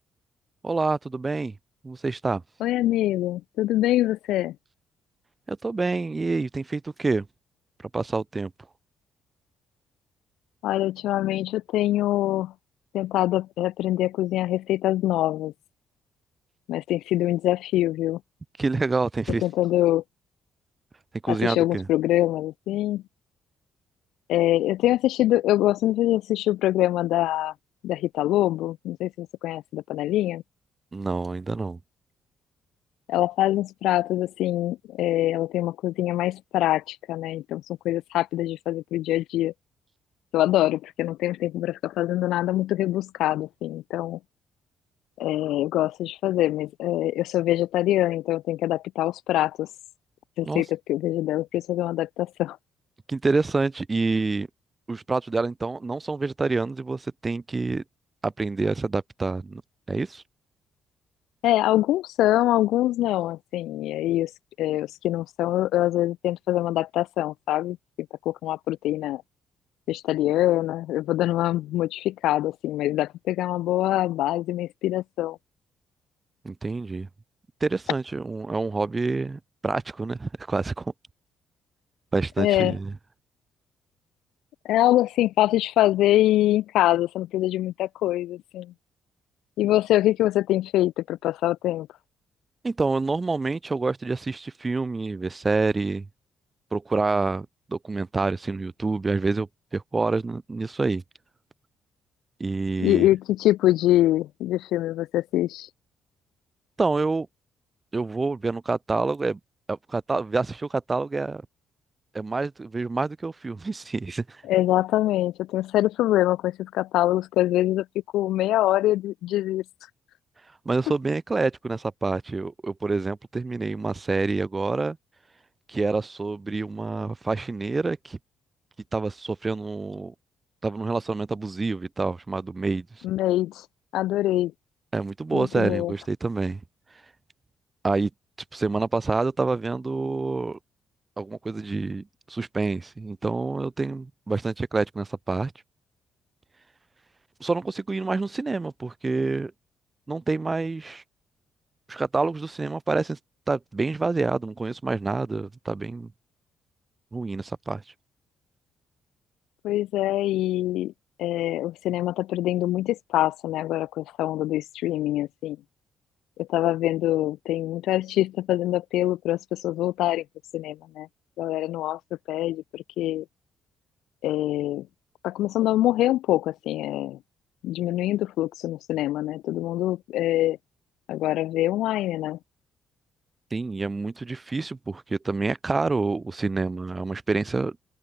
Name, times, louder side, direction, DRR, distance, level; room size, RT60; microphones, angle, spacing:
voice 1, 0.6-1.5 1.8-2.4 5.5-7.3 7.9-8.5 18.6-19.4 21.2-21.9 30.9-31.8 50.4-50.6 53.1-54.5 54.9-57.8 58.2-59.6 59.9-60.2 76.4-77.1 77.6-80.9 82.1-82.9 92.6-96.1 96.7-101.0 102.4-103.1 106.8-107.3 107.9-109.4 109.7-111.4 112.1-114.4 120.7-125.0 125.7-128.2 128.9-130.1 130.6-133.0 134.9-136.6 137.8-138.1 138.5-140.6 141.2-145.5 147.4-149.5 150.1-151.0 151.9-153.2 153.5-156.1 157.1-157.8 183.5-187.8, right 3 dB, 25° right, 3.6 m, -27 dB
voice 2, 2.6-4.6 10.6-12.5 12.9-15.5 16.7-18.2 19.4-20.0 21.3-23.0 24.3-27.5 27.8-30.4 33.1-39.5 40.3-44.2 45.2-49.7 50.4-52.6 61.4-64.3 64.6-67.8 68.3-69.2 69.9-75.4 82.4-82.8 84.7-88.7 89.6-91.9 102.8-105.7 114.5-117.9 118.1-119.6 133.0-133.7 133.9-134.5 135.3-135.9 159.6-160.9 161.2-165.6 166.4-170.2 170.5-171.1 171.4-172.0 172.3-173.2 174.2-174.9 175.2-177.2 177.6-180.6 181.1-182.4, left 14 dB, 90° left, 1.9 m, -24 dB
open air
cardioid pair, 90°, 0 cm